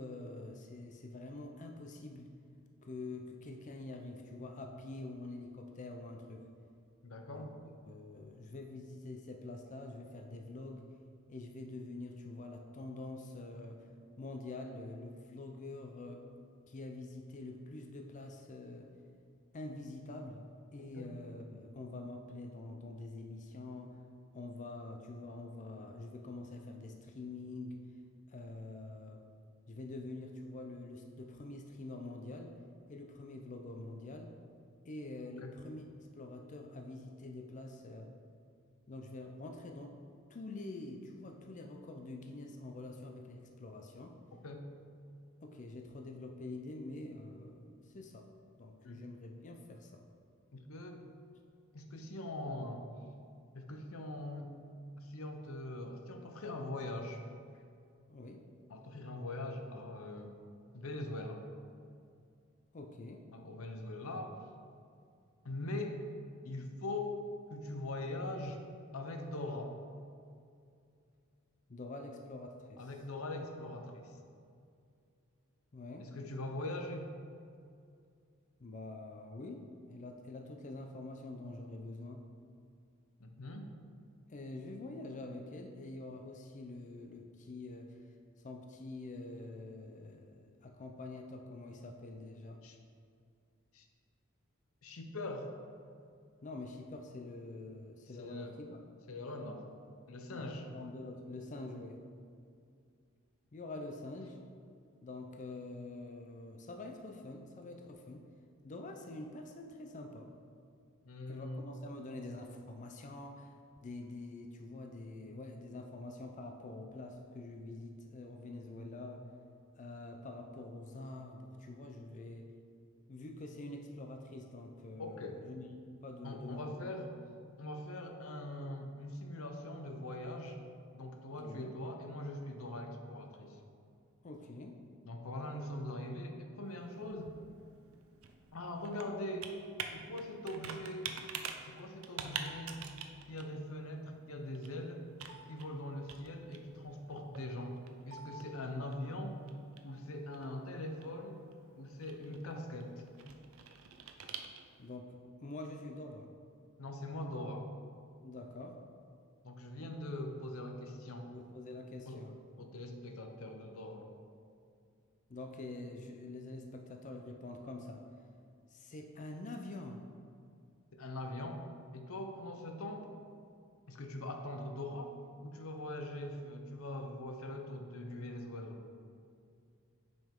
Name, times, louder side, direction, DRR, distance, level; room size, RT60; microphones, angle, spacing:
voice 1, 0.0-2.3 2.8-6.5 7.3-7.5 7.9-10.8 11.3-13.9 14.2-16.3 16.7-18.9 19.5-24.0 24.3-27.8 28.3-29.2 29.7-32.5 32.9-34.3 34.8-35.9 36.1-38.1 38.9-40.0 40.3-44.2 45.4-48.3 48.6-50.0 58.1-58.4 62.7-63.3 71.7-72.9 73.3-73.7 75.7-76.1 78.6-82.3 84.3-88.0 88.4-92.6 96.4-98.8 100.3-102.0 103.5-104.4 105.0-108.3 108.6-110.3 111.3-113.5 113.8-119.3 119.8-122.5 123.1-126.8 131.3-131.8 134.2-134.8 154.8-155.1 155.4-156.3 158.2-158.8 161.3-162.3 165.3-168.0 168.7-170.0, left 2 dB, 35° left, 3 dB, 0.5 m, -46 dB
voice 2, 7.0-7.5 20.9-21.1 35.4-35.5 44.4-44.7 48.8-49.0 50.5-51.0 51.7-52.9 53.5-54.5 55.0-57.2 58.7-60.3 60.7-61.4 63.3-64.3 65.4-66.0 66.4-67.2 67.5-68.6 68.9-69.8 72.8-74.2 76.0-77.1 83.2-83.7 92.6-92.8 93.7-93.9 94.8-95.5 98.2-98.6 99.1-99.6 100.1-100.7 111.0-111.7 125.0-125.4 126.2-127.1 127.6-130.6 130.9-133.6 135.0-137.4 138.5-139.5 139.9-141.1 141.6-142.8 143.3-145.1 145.5-147.8 148.0-149.4 149.8-151.4 151.8-153.0 156.8-157.7 159.4-161.3 162.1-162.3 162.6-164.1 170.9-171.6 171.9-173.1 173.9-175.1 175.4-178.8, left 1 dB, 80° left, 4 dB, 0.8 m, -42 dB
Computer keyboard, 136.7-154.9, right 6 dB, 80° right, 0.6 m, -48 dB
8.7 x 5.3 x 3.7 m, 2.4 s
head